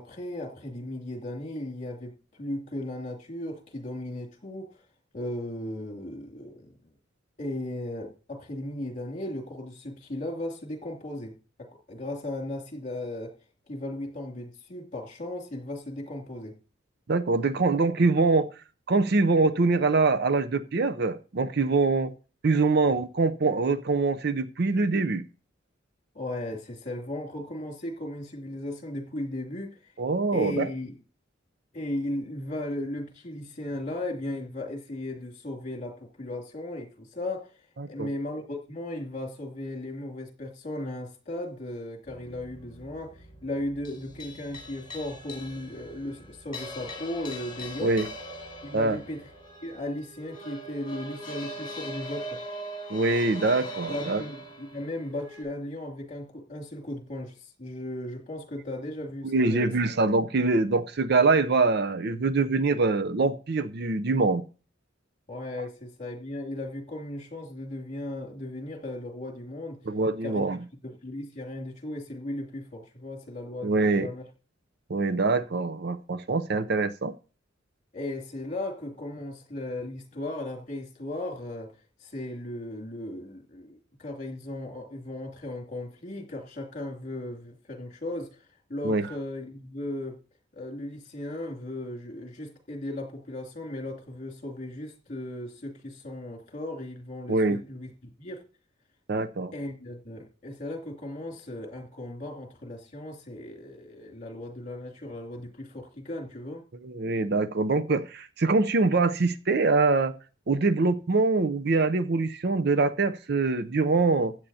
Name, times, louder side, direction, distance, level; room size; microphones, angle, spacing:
voice 1, 0.0-4.8 5.1-6.7 7.4-13.4 13.7-16.6 26.1-29.9 30.3-31.0 31.7-37.6 37.9-47.9 48.6-49.2 49.6-52.4 53.9-59.7 65.3-69.9 70.2-74.2 77.9-81.7 82.0-90.2 90.5-98.4 99.5-106.6, left 1 dB, 40° left, 2.7 m, -36 dB
voice 2, 17.1-18.5 18.9-22.1 22.4-25.2 30.0-30.7 37.8-38.1 47.8-48.1 48.7-49.0 52.9-54.2 59.2-64.4 69.9-70.6 73.6-74.1 74.9-77.1 88.8-89.1 97.3-97.6 99.1-99.5 106.8-110.1 110.5-114.3, right 3 dB, 55° right, 0.6 m, -24 dB
sound 1, 42.1-55.4, equal, 25° left, 5.7 m, -41 dB
15.5 x 9.6 x 2.8 m
head